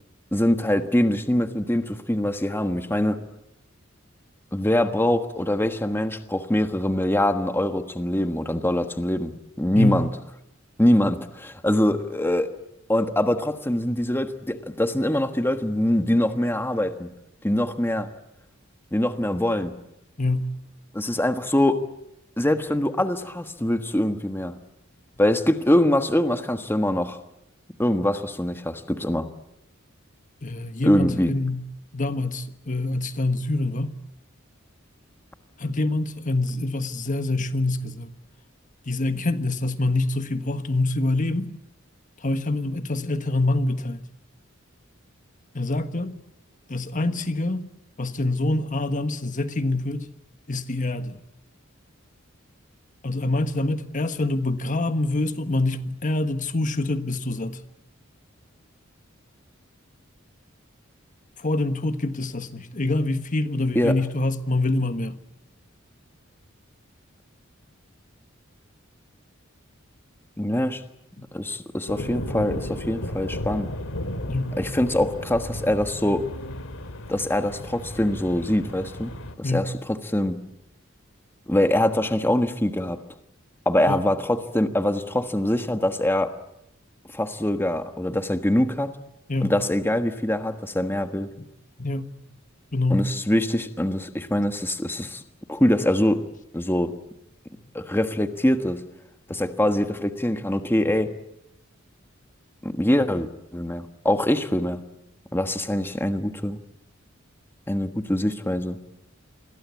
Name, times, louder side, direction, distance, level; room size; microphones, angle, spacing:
voice 1, 0.3-3.2 4.5-10.1 10.8-12.5 12.9-17.1 17.4-18.1 18.9-19.7 20.9-21.8 22.4-24.6 25.2-27.2 27.8-29.3 30.8-31.3 63.7-64.0 70.4-70.8 71.3-73.7 74.6-76.3 77.1-80.4 81.5-83.0 83.6-86.3 87.1-88.9 89.4-91.3 92.9-95.2 95.5-96.2 96.5-96.9 97.7-98.8 99.3-101.1 102.6-104.8 105.3-106.6 107.7-108.8, left 1 dB, 10° left, 1.4 m, -23 dB
voice 2, 20.2-20.5 30.4-31.6 31.9-34.0 35.6-38.1 38.9-41.5 42.2-44.0 45.5-46.1 46.7-47.7 48.0-50.1 50.5-51.2 53.0-57.6 61.4-65.2 71.2-71.3 74.3-74.6 79.4-79.7 83.9-84.0 89.3-89.5 91.8-92.1 92.7-93.1, left 2 dB, 40° left, 1.3 m, -25 dB
sound 1, 71.9-79.3, left 1 dB, 80° left, 2.6 m, -34 dB
28.0 x 22.5 x 8.4 m
head